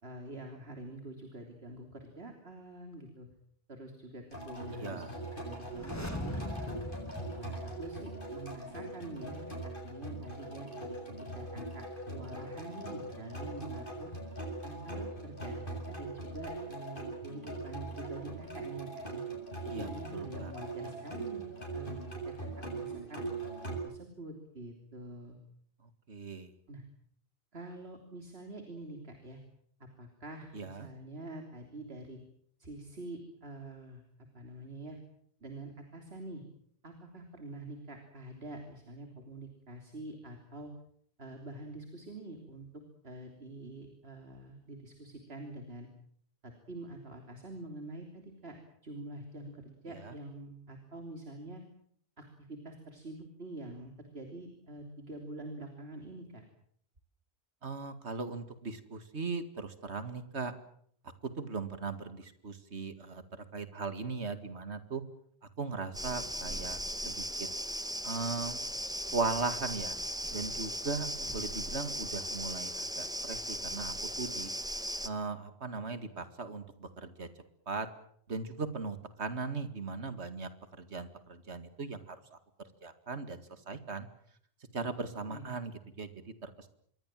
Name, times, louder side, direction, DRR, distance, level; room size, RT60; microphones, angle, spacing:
voice 1, 0.0-3.3 3.7-5.1 5.4-6.8 7.4-10.7 11.2-11.9 12.1-14.1 14.6-19.2 19.6-21.5 21.7-22.0 22.2-23.2 23.6-25.4 26.7-26.8 27.5-29.4 30.0-32.2 32.6-34.0 34.3-35.0 35.4-36.4 36.8-40.7 41.2-45.9 46.4-48.6 48.8-51.6 52.2-56.4 71.2-71.3 85.3-85.6, right 2 dB, 65° right, 4 dB, 3.5 m, -46 dB
sound 1, 4.3-23.8, right 2 dB, 50° left, 8.3 m, -41 dB
voice 2, 4.7-5.1 19.7-20.5 25.8-26.5 30.5-30.9 49.9-50.1 57.6-60.5 61.2-65.0 65.6-66.8 67.0-67.5 68.0-68.6 69.1-70.0 70.3-74.5 75.0-77.9 78.3-84.1 84.7-86.7, right 4 dB, 85° right, 10 dB, 2.4 m, -38 dB
sound 2, 5.6-8.5 8.8-8.9, left 1 dB, 15° left, 2.1 m, -41 dB
sound 3, 65.9-75.1, equal, 5° right, 1.2 m, -37 dB
26.5 x 22.5 x 7.6 m, 0.65 s
omnidirectional pair, 1.1 m